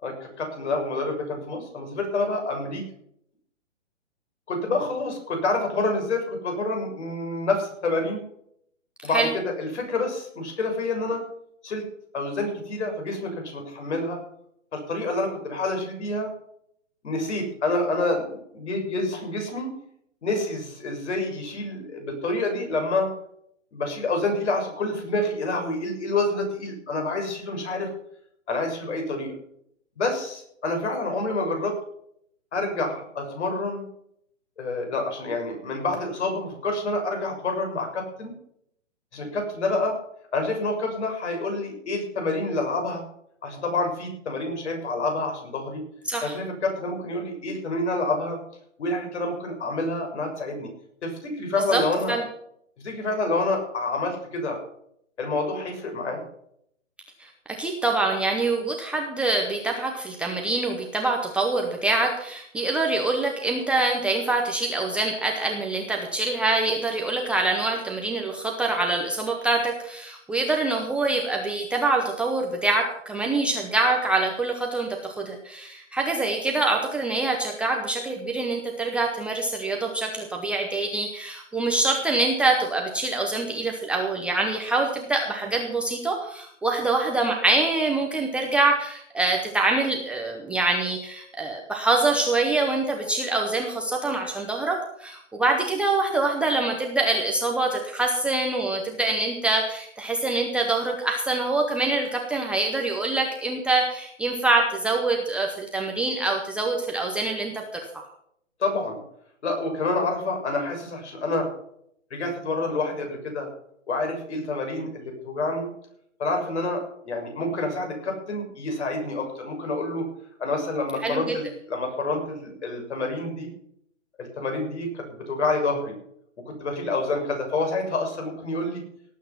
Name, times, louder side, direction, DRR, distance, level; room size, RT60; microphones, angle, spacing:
voice 1, 0.0-2.8 4.5-8.2 9.0-11.2 11.6-11.8 12.1-14.2 14.7-16.3 17.0-19.7 20.2-23.1 23.7-27.9 28.5-29.4 30.0-31.7 32.5-33.8 34.6-38.3 39.1-40.0 40.3-43.0 43.4-45.8 46.2-48.4 48.8-50.7 51.0-52.2 52.8-54.6 55.2-56.2 108.6-109.0 109.4-111.5 112.1-113.5 113.9-115.7 116.2-120.1 120.4-123.5 124.2-126.0 126.4-128.8, left 2 dB, 60° left, 3 dB, 6.9 m, -28 dB
voice 2, 57.5-107.6 107.9-108.0 121.0-121.2, right 2 dB, 5° right, 0 dB, 0.7 m, -25 dB
18.0 x 8.4 x 5.8 m, 0.70 s
hypercardioid pair, 145°, 38 cm